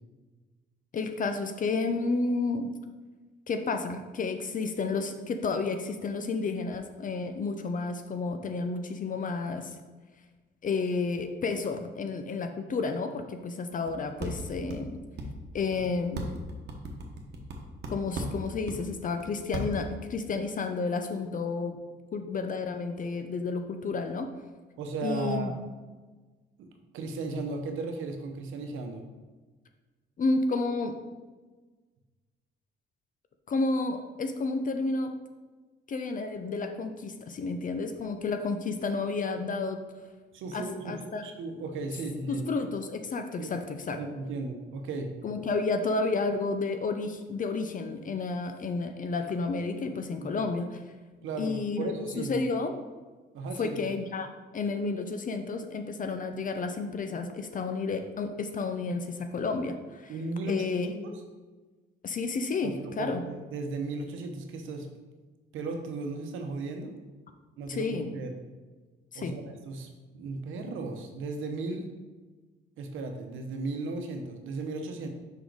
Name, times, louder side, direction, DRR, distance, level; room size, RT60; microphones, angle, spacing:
voice 1, 0.9-2.7 3.5-9.8 10.6-15.0 15.5-16.3 17.9-21.8 22.1-24.3 25.0-25.5 30.2-30.9 33.5-35.1 35.9-39.8 40.5-41.3 42.3-44.0 45.2-50.8 51.4-52.8 53.6-54.3 54.5-60.1 60.5-60.9 62.0-63.2 67.7-68.2 69.1-69.4, left 3 dB, 40° left, 7 dB, 0.5 m, -31 dB
sound 1, 13.9-14.0 14.2-14.7 15.2-15.3 15.7-15.9 16.1-17.6 17.8-18.7 19.2-19.3 19.5-19.8, right 3 dB, 55° right, 1.1 m, -36 dB
voice 2, 24.8-25.6 26.6-26.7 26.9-29.0 40.3-42.4 43.4-43.5 44.0-45.1 50.2-50.4 51.2-52.4 53.3-53.8 60.1-61.1 62.6-64.9 65.1-65.2 65.5-66.9 67.6-68.4 69.1-71.9 72.8-75.1, right 3 dB, 80° right, 4 dB, 0.8 m, -36 dB
5.6 x 3.9 x 4.6 m, 1.3 s
cardioid pair, 90°, 20 cm